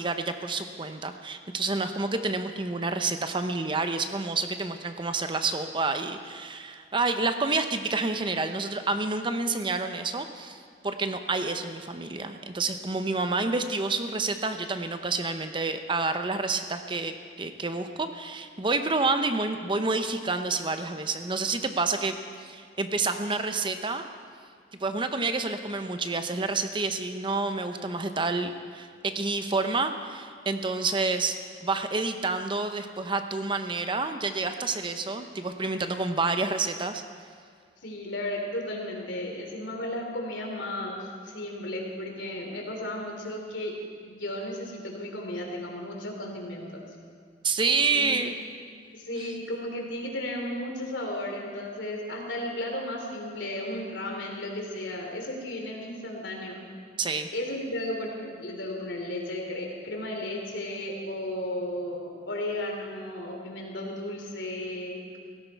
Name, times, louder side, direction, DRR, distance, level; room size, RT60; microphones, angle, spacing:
voice 1, 0.0-24.0 24.8-37.0 47.4-48.3 57.0-57.3, right 3 dB, 25° right, 8 dB, 0.8 m, -29 dB
voice 2, 37.8-43.7 44.1-46.8 48.0-48.2 48.9-56.6 57.3-65.2, left 1 dB, 90° left, 1 dB, 3.0 m, -34 dB
16.5 x 16.0 x 4.6 m, 2.2 s
head